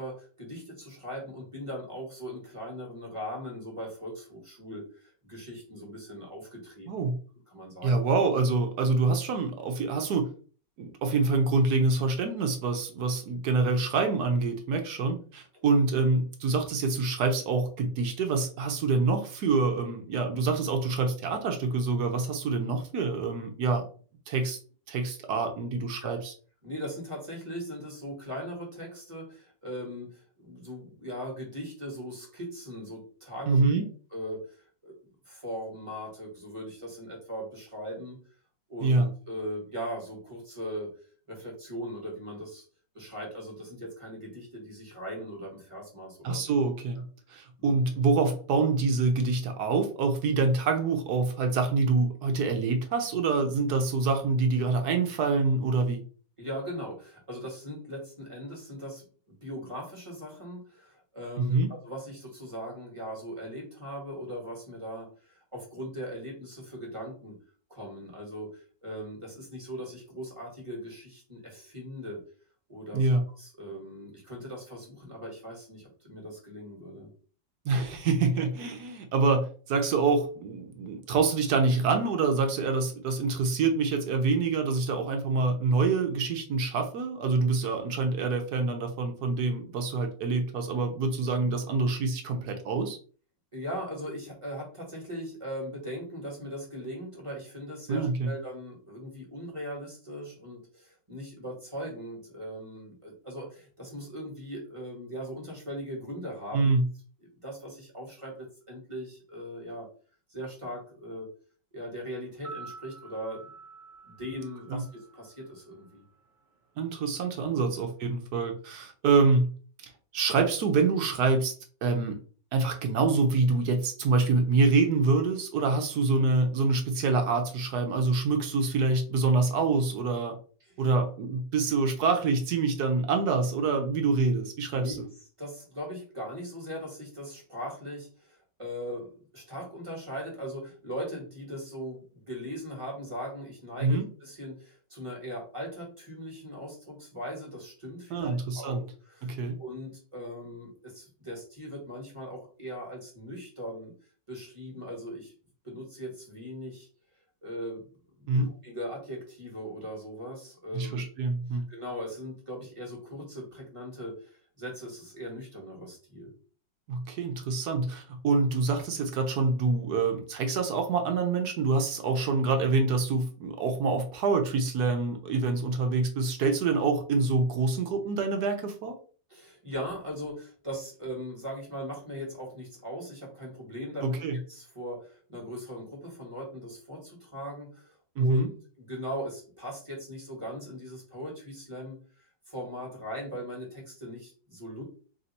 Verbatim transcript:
Gedichte zu schreiben und bin dann auch so in kleineren Rahmen so bei Volkshochschulgeschichten so 'n bisschen aufgetreten, Oh. kann man Ja, sagen. wow, also also, du hast schon auf je hast du auf jeden Fall 'n grundlegendes Verständnis, was was generell Schreiben angeht, merke ich schon. Und, ähm, du sagtest jetzt, du schreibst auch Gedichte. Was hast du denn noch für, ähm ja, du sagtest auch, du schreibst Theaterstücke sogar. Was hast du denn noch für, ähm, ja, Text Textarten, die du schreibst? Ne, das sind tatsächlich sind es so kleinere Texte, ähm, so, ja, Gedichte, so Skizzen, so Tagebuch Mhm. äh, äh, Formate, so würde ich das in etwa beschreiben. Und, Ja. äh, ja, so kurze Reflexionen oder wie man das beschreibt. Also, das sind jetzt keine Gedichte, die sich reimen oder im Versmaß Ach oder so, okay. Mhm. Und worauf bauen diese Gedichte auf? Auch wie dein Tagebuch auf halt Sachen, die du heute erlebt hast? Oder sind das so Sachen, die dir gerade einfallen oder wie? Ja, genau. Also, das sind letzten Endes sind das biografische Sachen, ähm, Mhm. also, was ich sozusagen, ja, so erlebt habe oder was mir da aufgrund der Erlebnisse für Gedanken kommen. Also, ähm, das ist nicht so, dass ich großartige Geschichten erfinde oder so Ja. was. Ähm, ich könnte das versuchen, aber ich weiß nicht, ob d mir das gelingen würde. Aber sagst du auch hm, traust du dich da nicht ran oder sagst du eher: „Das das interessiert mich jetzt eher weniger, dass ich da auch einfach mal neue Geschichten schaffe?“ Also, du bist ja anscheinend eher der Fan dann davon von dem, was du halt erlebt hast. Aber würdest du sagen, das andere schließt dich komplett aus? Ja, also, ich, äh, habe tatsächlich, ähm, Bedenken, dass mir das gelingt oder ich finde es sehr Ah, okay. schnell dann irgendwie unrealistisch und nicht überzeugend. Ähm, äh, also, das muss irgendwie, ähm, ja, so unterschwellige Gründe haben, Mhm. dass das, was ich aufschreibe, letztendlich, äh, ja, sehr stark, äh, ja, der Realität entspricht oder dem, was Ja. mir so passiert ist irgendwie. Interessanter Ansatz auf jeden Fall. Ähm, schreibst du, wenn du schreibst, ähm, einfach genauso, wie du jetzt zum Beispiel mit mir reden würdest? Oder hast du so 'ne so 'ne spezielle Art zu schreiben? Also, schmückst du es vielleicht besonders aus oder oder bist du sprachlich ziemlich dann anders oder wie du redest? Wie schreibst Ne, du? das das glaube ich gar nicht so sehr, dass sich das sprachlich, äh, stark unterscheidet. Also, Leute, die das so gelesen haben, sagen, ich neige so Mhm. 'n bisschen zu 'ner eher altertümlichen Ausdrucksweise. Das stimmt Ah, vielleicht auch. interessant. Okay. Und, ähm, es der Stil wird manchmal auch eher als nüchtern beschrieben. Also, ich benutze jetzt wenig, äh, Mhm. blumige Adjektive oder so was. Ich Ähm, verstehe. Mhm. genau, es sind, glaube ich, eher so kurze, prägnante Sätze. Es ist eher nüchternerer Stil. Okay, interessant. Und du sagtest jetzt grad schon, du, äh, zeigst das auch mal anderen Menschen. Du hast es auch schon grad erwähnt, dass du f auch mal auf Poetry Slam Events unterwegs bist. Stellst du denn auch in so großen Gruppen deine Werke vor? Ja, also, das, ähm, sage ich mal, macht mir jetzt auch nichts aus. Ich habe kein Problem damit, Okay. jetzt vor 'ner größeren Gruppe von Leuten das vorzutragen. Und Mhm. genau, es passt jetzt nicht so ganz in dieses Poetry Slam Format rein, weil meine Texte nicht so lu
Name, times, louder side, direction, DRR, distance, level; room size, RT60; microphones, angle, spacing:
voice 1, 0.0-7.0 7.5-8.0 26.0-26.2 26.6-33.6 34.1-34.9 35.2-38.2 38.7-40.9 41.3-42.6 42.9-46.4 47.6-47.7 56.4-59.0 59.4-67.4 67.7-72.2 72.7-73.1 73.4-77.1 93.5-106.7 107.2-109.9 110.3-111.3 111.7-113.5 114.0-114.9 115.1-116.0 134.7-135.0 135.4-139.1 139.3-149.3 149.6-153.9 154.3-155.3 155.6-156.9 157.4-157.8 158.2-161.0 161.5-166.3 179.3-184.2 184.5-188.4 188.8-192.0 192.5-194.8, equal, 20° right, -2 dB, 1.4 m, -39 dB
voice 2, 6.9-7.2 7.8-10.3 10.8-23.8 24.3-24.6 24.9-26.3 33.5-33.9 38.8-39.1 46.2-47.0 47.3-56.0 61.4-61.7 72.9-73.2 77.6-93.0 97.9-98.3 106.5-106.8 114.7-114.8 116.8-119.5 119.8-121.5 121.8-122.2 122.5-130.3 130.8-135.0 143.8-144.0 148.1-148.8 149.2-149.5 158.3-158.5 160.7-161.6 166.9-178.9 184.0-184.4 188.2-188.5, right 4 dB, 65° right, 5 dB, 1.2 m, -26 dB
sound 1, 112.3-116.5 116.7-116.8, right 4 dB, 50° right, 0.8 m, -48 dB
3.4 x 2.7 x 4.1 m, 0.40 s
omnidirectional pair, 2.0 m